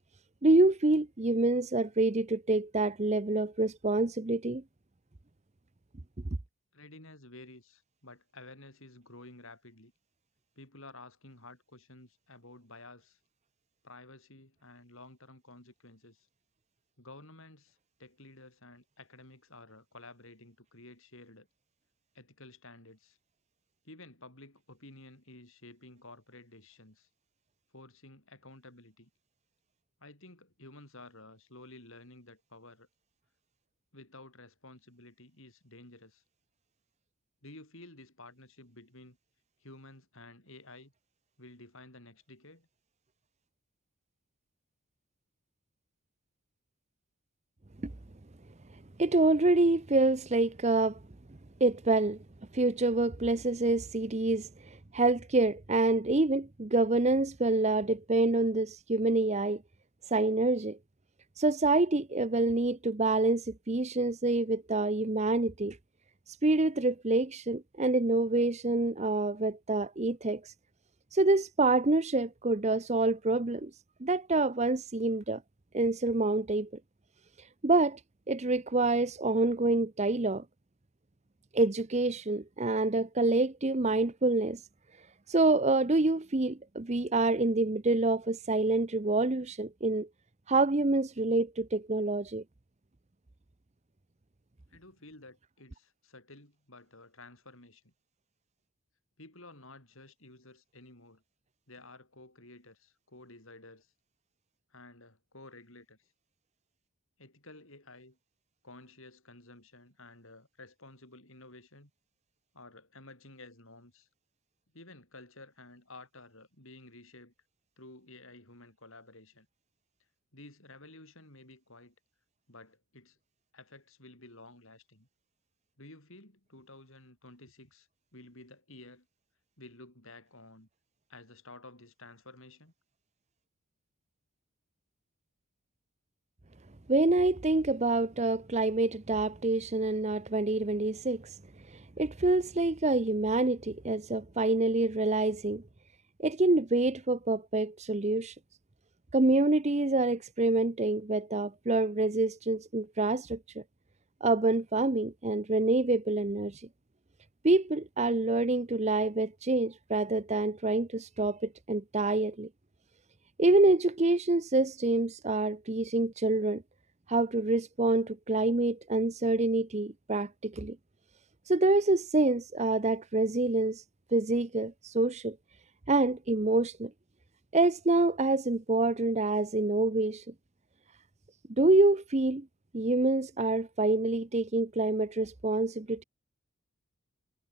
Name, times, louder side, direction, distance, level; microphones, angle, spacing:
voice 1, 0.4-4.6 47.8-47.9 49.0-51.0 51.6-52.2 52.5-59.6 60.1-60.8 61.4-65.8 66.4-70.5 71.1-73.7 74.0-75.4 75.7-76.7 77.4-78.0 78.3-80.4 81.5-84.6 85.3-90.1 90.5-92.4 136.9-141.4 141.7-145.6 146.2-148.3 149.1-153.4 154.2-156.7 157.4-162.5 163.4-166.6 167.1-170.8 171.5-173.8 174.1-175.4 175.9-176.9 177.5-180.2 181.6-182.5 182.7-186.0, right 2 dB, 30° right, 0.7 m, -27 dB
voice 2, 6.7-9.9 10.6-13.2 13.8-16.3 17.0-21.5 22.1-23.2 23.8-27.1 27.7-29.1 30.0-32.9 33.9-36.2 37.4-39.2 39.6-40.9 41.4-42.7 94.7-97.9 99.2-101.2 101.7-103.9 104.7-106.0 107.2-108.2 108.6-111.9 112.5-114.1 114.7-117.3 117.8-119.5 120.3-122.0 122.5-123.2 123.5-125.1 125.8-129.1 129.6-130.7 131.1-132.7, left 2 dB, 65° left, 7.3 m, -52 dB
head